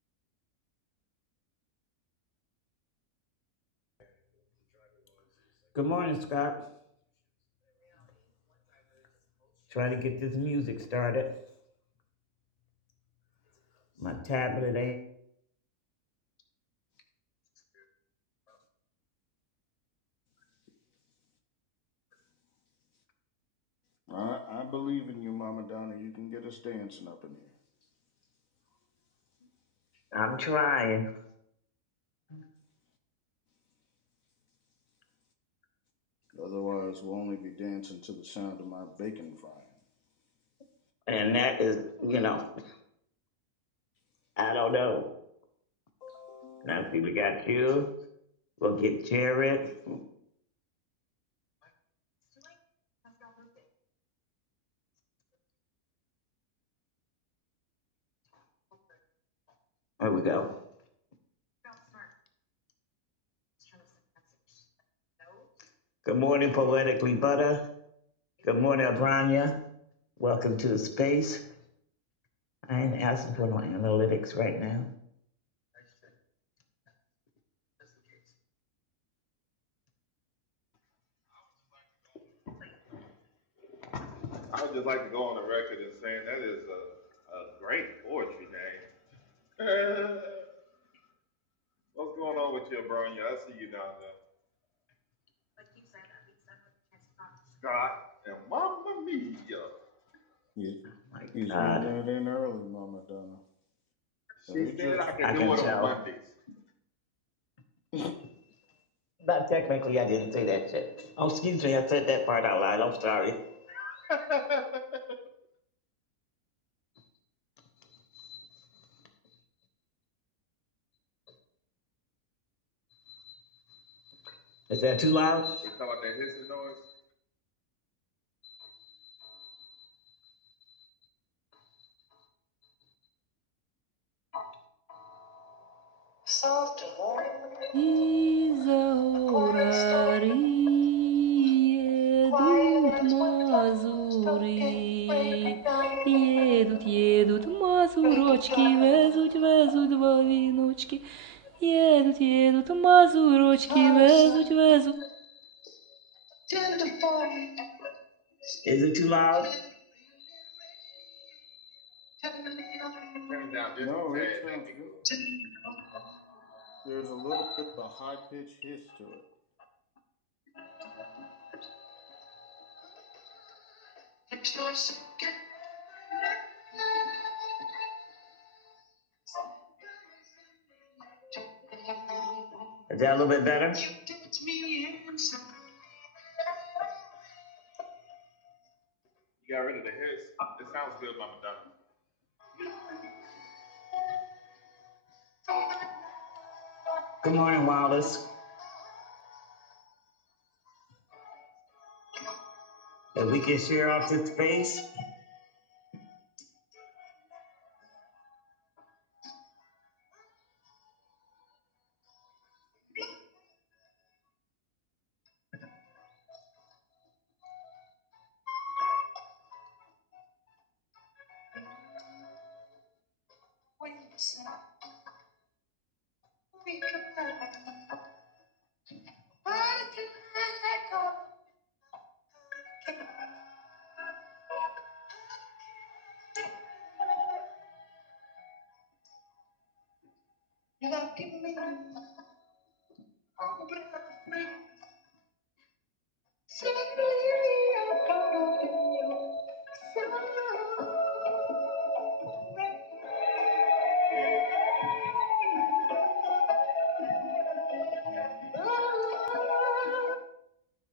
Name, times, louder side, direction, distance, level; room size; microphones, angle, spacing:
voice 1, 5.7-6.5 9.7-11.2 14.0-15.0 30.1-31.1 32.3-32.4 41.1-42.8 44.4-45.0 46.6-47.9 48.6-50.0 53.2-53.3 60.0-60.5 61.6-62.1 65.3-65.4 66.1-67.6 68.4-69.6 70.2-71.4 72.7-74.9 86.4-86.5 95.9-96.1 97.2-97.3 101.1-101.8 105.2-105.9 109.2-113.4 118.1-118.4 123.1-123.4 124.2-124.4 124.7-126.5 126.8-126.9 128.4-129.9 134.3-134.5 134.9-135.7 136.3-150.5 153.6-156.0 156.3-158.0 158.4-159.7 160.2-163.6 165.0-166.9 167.3-167.6 170.6-173.5 173.8-174.1 174.3-178.5 179.3-179.5 179.8-180.0 181.0-188.2 190.6-190.8 192.4-194.4 194.8-194.9 195.4-199.6 201.1-201.5 201.8-205.4 205.9-206.2 206.8-207.4 209.2-209.4 212.9-213.1 215.6-215.8 217.4-217.9 218.5-219.0 219.5-219.7 220.1-220.2 221.3-222.6 223.8-224.9 226.5-228.1 229.4-231.3 232.5-237.7 238.4-238.6 240.8-242.0 243.4-244.6 246.5-260.2, left 4 dB, 30° left, 1.0 m, -31 dB
voice 2, 24.1-27.6 36.3-39.7 46.0-46.9 100.6-100.8 101.3-103.4 104.5-105.0 107.9-108.2 163.8-164.9 166.8-167.4 167.8-169.2, left 7 dB, 70° left, 1.1 m, -37 dB
voice 3, 83.8-86.9 87.3-88.9 89.6-90.5 92.0-94.1 97.6-97.9 98.2-99.7 104.5-106.2 113.7-114.8 125.8-126.7 163.3-163.9 164.1-164.6 164.8-164.9 189.5-190.2 190.7-191.6, left 4 dB, 50° left, 1.3 m, -33 dB
sound 1, 137.7-145.6 146.1-151.0 151.2-151.3 151.6-154.9, right 9 dB, 65° right, 0.6 m, -23 dB
12.5 x 7.2 x 3.5 m
omnidirectional pair, 1.6 m